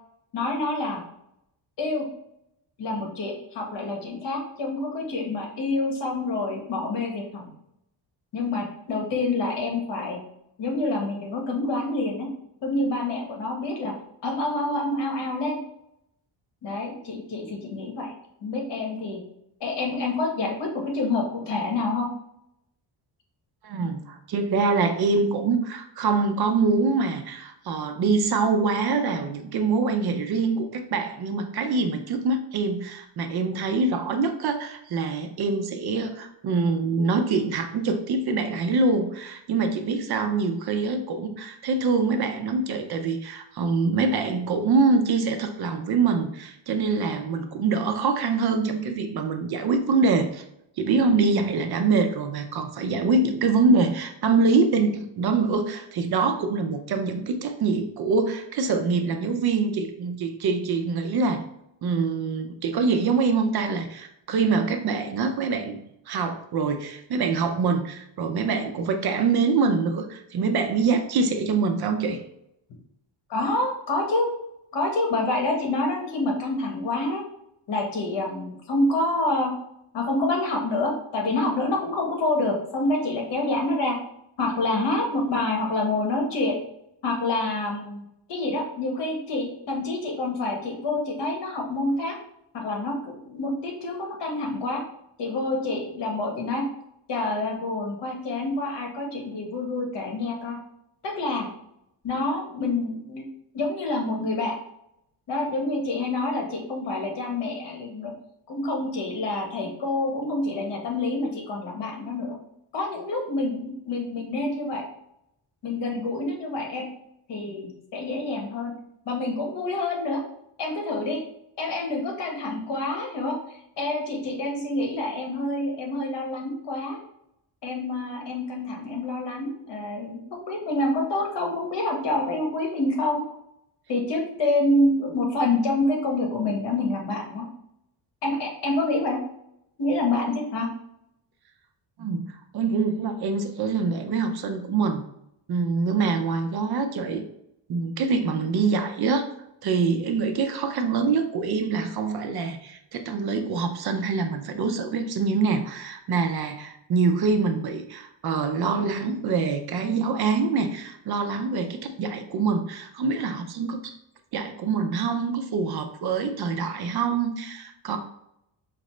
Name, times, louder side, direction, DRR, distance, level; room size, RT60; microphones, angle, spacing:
voice 1, 0.3-1.0 1.8-2.1 2.8-7.5 8.3-10.2 10.6-12.3 12.6-13.9 14.2-15.6 16.6-18.1 18.4-19.2 19.6-22.1 73.3-74.3 74.7-77.2 77.7-79.5 79.9-84.0 84.4-86.6 87.0-92.1 92.5-94.8 95.2-96.6 97.1-100.6 101.0-101.5 102.0-103.2 103.5-104.5 105.3-108.1 108.5-112.4 112.7-114.8 115.6-116.9 117.3-118.7 119.0-120.2 120.6-121.2 121.6-127.0 127.6-133.2 133.9-137.5 138.2-139.2 139.8-140.7, left 2 dB, 60° left, 1 dB, 1.2 m, -27 dB
voice 2, 23.6-50.4 50.8-61.4 61.8-65.8 66.1-72.2 142.0-145.0 145.5-147.2 147.7-149.3 149.6-163.9 164.3-168.0, right 4 dB, 55° right, 7 dB, 0.6 m, -25 dB
5.1 x 2.6 x 3.1 m, 0.77 s
cardioid pair, 135°, 46 cm